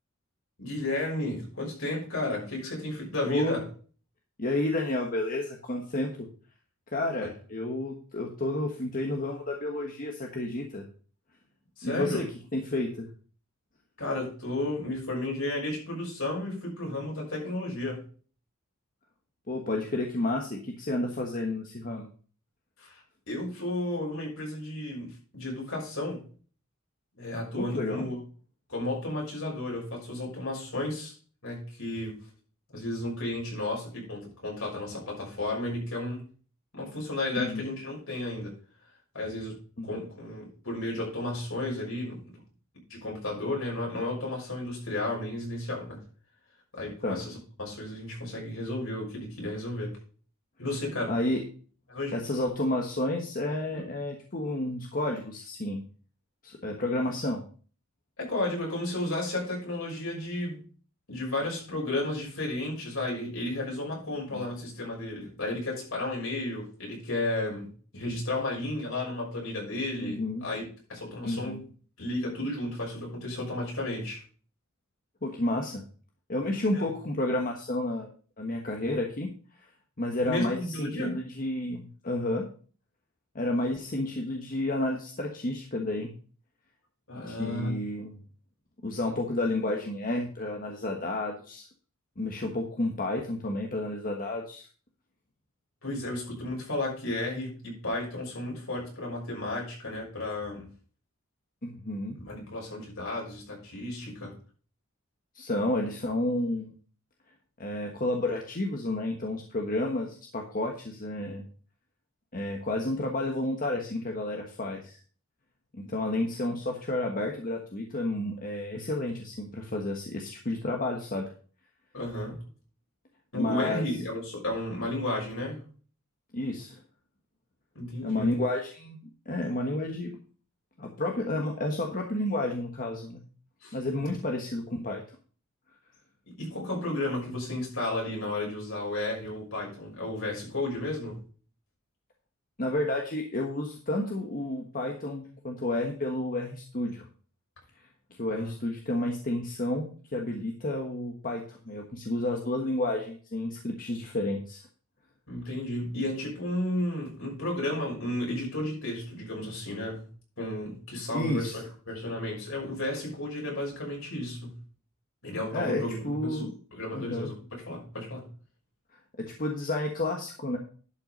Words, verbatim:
Guilherme, quanto tempo, cara? O que que você tem feito da Ô, vida? e aí, Daniel, beleza? Quanto tempo? Cara, eu, eu tô no, entrei no ramo da biologia, você acredita? E você, o que Sério? que tem feito? Cara, eu tô, me formei em engenharia de produção e fui pro ramo da tecnologia. Pô, pode crer que massa. E o que que você anda fazendo nesse ramo? Eu tô numa empresa de, de educação, é, Pô, que atuando legal. como, como automatizador. Eu faço as automações, né, que às vezes um cliente nosso que con- contrata a nossa plataforma, ele quer um, uma funcionalidade que a Uhum, gente não tem ainda. Aí, às vezes, com, uhum, com- por meio de automações ali de computador, né, não é, não é automação industrial nem residencial, né? Aí, com tá. essas automações, a gente consegue resolver o que ele queria resolver. E você, cara? Aí, Mas hoje, essas automações é, é tipo uns códigos, assim, é programação. é código, é como se eu usasse a tecnologia de, de vários programas diferentes. Aí, ele realizou uma compra lá no sistema dele. Daí, ele quer disparar um e-mail, ele quer registrar uma linha lá numa planilha dele. Uhum, Aí, essa automação uhum. liga tudo junto, faz tudo acontecer automaticamente. Pô, que massa. Eu mexi um pouco com programação na, na minha carreira aqui, mas era Mesmo mais com em biologia? sentido de... aham. Era mais sentido de análise estatística daí, Ah, de usar um pouco da linguagem R para analisar dados, mexer um pouco com Python também para analisar dados. pois é, eu escuto muito falar que R e Python são muito fortes para matemática, né? Para Uhum. manipulação de dados, estatística. São, eles são é, colaborativos, né? Então os programas, os pacotes, é, é quase um trabalho voluntário assim que a galera faz. Então, além de ser um software aberto, gratuito, é, mu- é excelente assim para fazer esse, esse tipo de trabalho, sabe? Aham. O o R é, Mas um so- é um- uma linguagem, né? isso. É Entendi, uma entendi. linguagem, é uma linguagem, a própria, é uma- é a sua própria linguagem, no caso, né? Mas é muito Entendi. parecido com Python. E e qual que é o programa que você instala ali na hora de usar o R ou o Python? É o V S Code mesmo? Na verdade, eu uso tanto o Python quanto o R pelo RStudio, que o Ah, RStudio tem uma extensão que habilita o Python. Eu consigo usar as duas linguagens em scripts diferentes. entendi. E é tipo um, um programa, um editor de texto, digamos assim, né? Com, que salva versões, Isso. versionamentos. É, o V S Code ele é basicamente isso. Ele auto- É, é programa para os tipo, programadores aham. mesmo. Pode falar, pode falar. É tipo design clássico, né?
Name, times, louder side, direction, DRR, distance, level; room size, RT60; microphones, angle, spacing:
voice 1, 0.6-3.6 11.8-12.2 14.0-18.0 22.8-26.2 27.2-28.2 28.7-31.1 31.4-32.2 32.7-36.2 36.7-38.5 39.1-39.6 39.8-42.4 42.9-46.0 46.7-50.0 50.6-51.1 51.9-52.2 53.7-53.9 58.2-60.6 61.1-71.6 72.0-74.2 76.7-76.9 80.2-81.2 87.1-87.8 95.8-100.7 102.2-104.3 121.9-122.4 123.3-125.6 127.7-128.3 133.6-133.8 136.3-141.2 148.3-148.5 155.3-160.0 160.4-161.6 161.9-164.5 165.2-166.4 166.7-168.3, left 1 dB, 70° left, -2 dB, 6.1 m, -33 dB
voice 2, 3.2-3.6 4.4-6.3 6.9-10.9 11.8-12.3 12.5-13.1 19.5-22.1 27.6-28.1 37.4-37.6 39.8-40.0 47.0-47.2 51.1-51.4 52.1-55.8 56.4-57.4 64.3-64.5 70.0-70.5 71.2-71.6 75.2-75.8 76.3-78.1 78.4-79.3 80.0-82.5 83.3-86.1 87.1-88.2 88.8-91.7 92.2-94.7 101.6-102.2 105.3-106.7 107.6-111.5 112.3-115.0 115.7-121.3 123.3-123.8 126.3-126.8 128.0-129.0 129.3-130.1 130.8-133.2 133.7-135.0 142.6-147.0 148.2-154.6 161.1-161.6 165.5-166.5 166.9-167.3 169.2-170.6, left 1 dB, 40° left, 2 dB, 1.3 m, -31 dB
11.5 x 5.8 x 5.3 m, 0.41 s
head